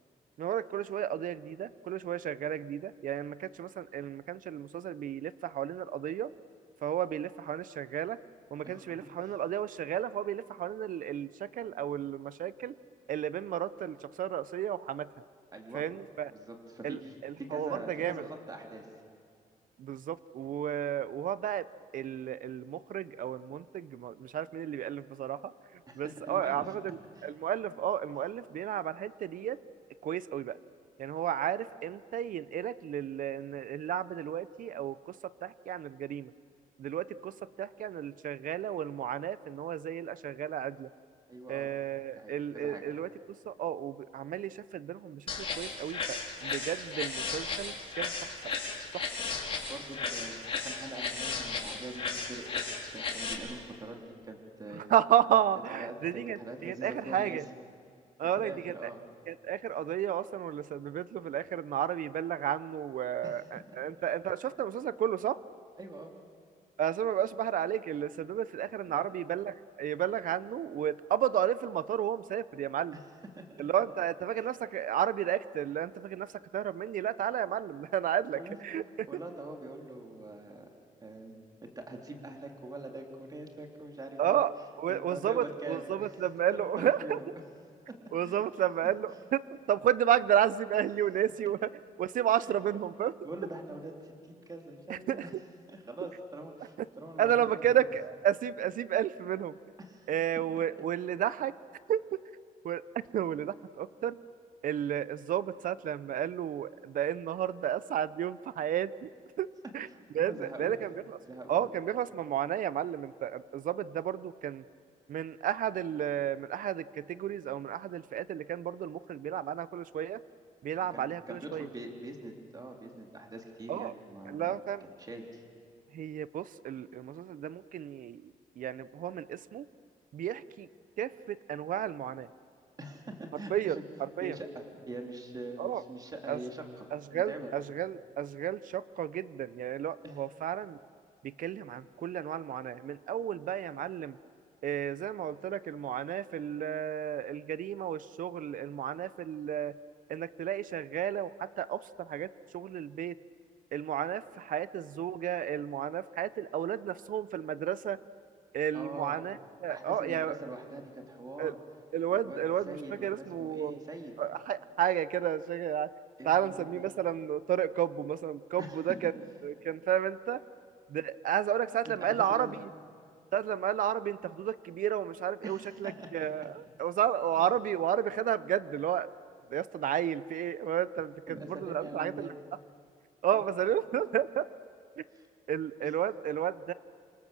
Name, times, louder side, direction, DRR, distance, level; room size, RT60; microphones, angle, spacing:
voice 1, 0.4-6.3 6.8-8.2 8.5-12.7 13.1-15.1 15.7-16.3 16.8-18.2 19.8-21.7 21.9-25.5 25.9-29.6 30.0-30.6 31.0-35.2 35.4-36.3 36.8-40.9 41.5-48.3 48.9-49.1 54.7-57.5 58.2-58.9 59.3-65.4 66.8-73.0 73.6-79.1 84.2-84.5 84.8-87.2 88.1-91.7 92.0-93.1 94.9-95.3 97.2-99.6 100.1-101.5 101.9-102.2 102.6-102.8 103.1-104.2 104.6-109.1 109.4-109.5 109.7-109.9 110.1-111.2 111.5-114.6 115.1-120.2 120.6-121.7 123.7-123.9 124.3-124.8 125.9-128.3 128.6-129.7 130.1-130.7 131.0-132.3 133.5-134.4 135.6-135.8 136.3-136.4 136.9-140.8 141.2-144.2 144.6-149.7 150.1-153.2 153.7-158.0 158.5-160.4 161.4-161.5 161.9-163.8 164.2-165.9 166.2-169.1 169.4-170.4 170.9-172.6 173.3-179.1 179.5-182.3 183.2-184.5 185.5-186.7, right 10 dB, 70° right, 17 dB, 0.7 m, -32 dB
voice 2, 8.6-9.0 15.5-15.8 16.3-18.9 25.9-26.7 27.1-27.3 41.3-41.7 42.1-42.8 49.7-54.0 54.2-54.9 55.8-57.4 58.4-59.0 63.2-63.4 65.8-66.1 68.9-69.1 72.9-73.0 73.4-73.5 78.3-78.6 79.1-80.7 81.0-81.3 81.6-84.4 84.9-86.2 86.5-87.2 88.2-88.4 92.4-92.9 93.2-95.3 95.7-97.9 99.9-100.1 109.9-110.7 111.3-111.7 120.7-124.6 125.0-125.4 132.8-133.8 134.2-137.5 140.0-140.2 158.7-159.2 159.7-161.6 162.1-162.4 162.7-164.1 166.2-166.8 168.6-168.8 172.0-172.5 175.4-176.1 177.4-177.5 181.3-182.4 183.3-183.4, right 2 dB, 25° right, 2 dB, 3.0 m, -44 dB
sound 1, 45.3-53.3, left 4 dB, 40° left, 3.6 m, -35 dB
28.0 x 25.0 x 7.4 m, 2.3 s
wide cardioid pair, 140°, 14 cm